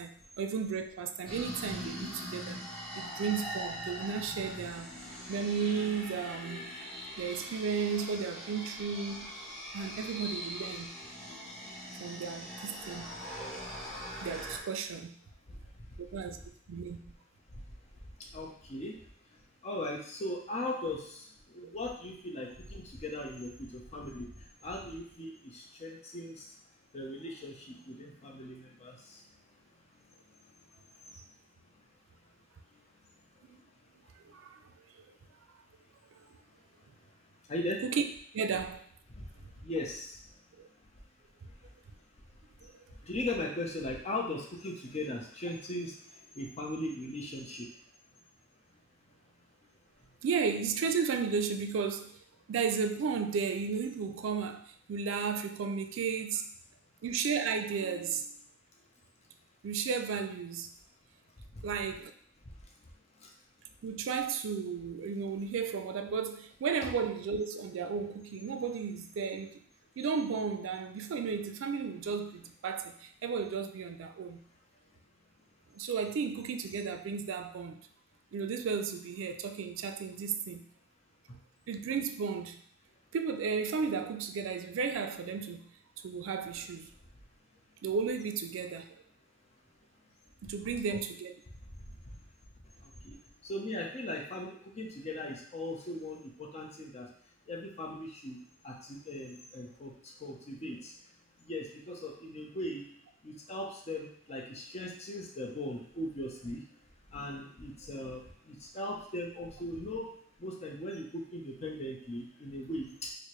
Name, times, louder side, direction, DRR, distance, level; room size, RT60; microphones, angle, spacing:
voice 1, 0.0-2.6 2.9-4.9 5.3-6.6 7.2-9.3 9.7-10.9 12.0-13.1 14.2-15.1 16.0-16.4 16.7-17.0 33.5-33.6 34.3-34.6 37.8-38.0 38.3-38.8 40.6-40.7 50.2-52.1 52.5-56.5 57.0-58.3 59.6-60.7 61.6-62.1 63.8-69.6 70.0-74.4 75.7-77.8 78.3-80.6 81.7-82.6 83.1-85.6 86.0-86.9 87.8-88.9 90.4-91.3, right 6 dB, 80° right, 7 dB, 0.4 m, -34 dB
sound 1, 1.3-14.6, equal, 5° left, 1.0 m, -42 dB
voice 2, 18.3-18.9 19.6-24.3 24.6-26.5 26.9-29.2 37.5-37.8 39.2-39.3 39.6-40.2 43.0-45.9 46.4-47.7 66.8-66.9 93.0-93.2 93.4-97.1 97.5-99.9 100.2-100.9 101.4-102.8 103.2-106.6 107.1-110.1 110.4-112.9, left 1 dB, 35° left, -1 dB, 0.7 m, -39 dB
4.6 x 2.1 x 3.0 m, 0.62 s
head